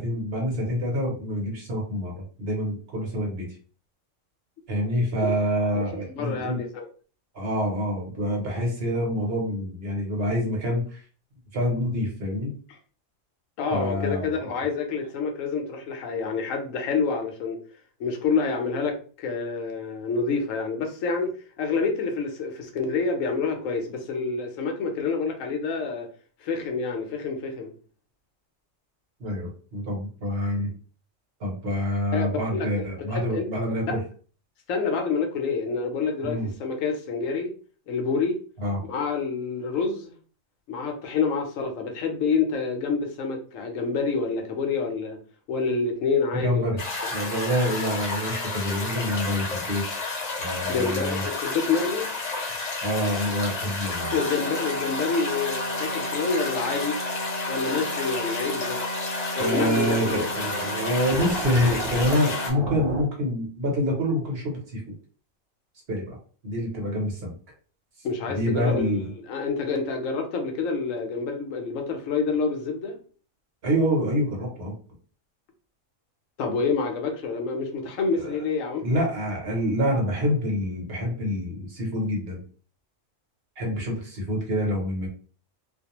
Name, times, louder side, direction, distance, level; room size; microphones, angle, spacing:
voice 1, 0.0-3.5 4.7-6.6 7.3-11.0 11.5-12.5 13.7-14.3 29.2-30.7 31.4-34.0 36.2-36.5 38.6-38.8 46.4-46.8 47.1-49.8 50.4-51.2 52.8-54.1 59.4-64.9 65.9-66.2 66.4-67.3 68.3-69.1 73.6-74.7 78.2-78.3 78.8-82.4 83.6-85.1, equal, 55° right, 1.0 m, -26 dB
voice 2, 5.7-6.9 13.6-17.6 18.0-21.3 21.6-26.1 26.4-27.7 32.1-32.9 33.1-33.4 33.9-34.0 34.7-37.5 37.9-38.4 38.8-40.1 40.7-45.2 45.5-46.6 50.7-52.1 54.1-57.0 57.5-58.8 59.4-60.2 68.0-69.0 69.3-73.0 76.4-78.9, left 4 dB, 80° left, 1.0 m, -27 dB
sound 1, 46.8-62.5, left 3 dB, 45° left, 0.6 m, -31 dB
sound 2, 54.0-63.0, right 1 dB, 75° right, 1.1 m, -33 dB
2.5 x 2.1 x 2.8 m
omnidirectional pair, 1.4 m